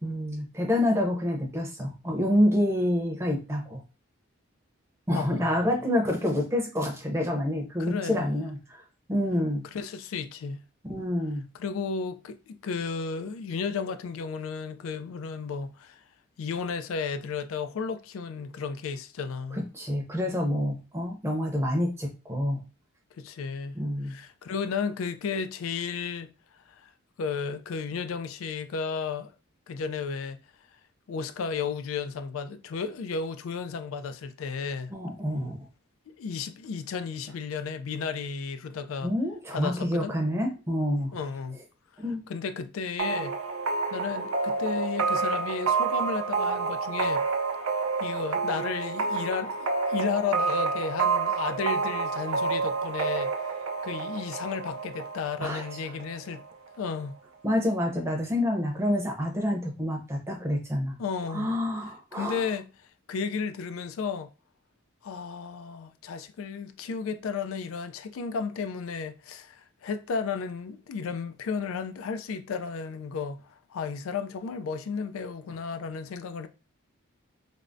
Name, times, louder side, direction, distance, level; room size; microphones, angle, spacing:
voice 1, 0.0-3.8 5.1-8.8 9.1-9.7 10.9-11.5 19.5-22.6 23.7-24.1 34.9-35.6 39.0-41.1 42.0-42.2 55.4-55.6 57.4-60.9 61.3-62.4, left 1 dB, 15° right, 0.6 m, -27 dB
voice 2, 5.1-5.5 7.8-8.4 9.7-10.7 11.6-16.0 16.4-19.6 23.2-26.3 26.8-26.9 27.2-29.3 29.7-30.4 31.1-34.9 36.1-39.1 39.5-40.1 41.1-41.6 42.3-43.4 43.9-47.3 48.0-53.3 53.8-56.4 56.8-57.2 61.0-61.5 62.1-62.7 63.1-64.3 65.0-76.5, left 5 dB, 85° left, 0.3 m, -33 dB
sound 1, 43.0-56.5, right 4 dB, 80° right, 0.5 m, -29 dB
3.4 x 2.0 x 2.5 m
head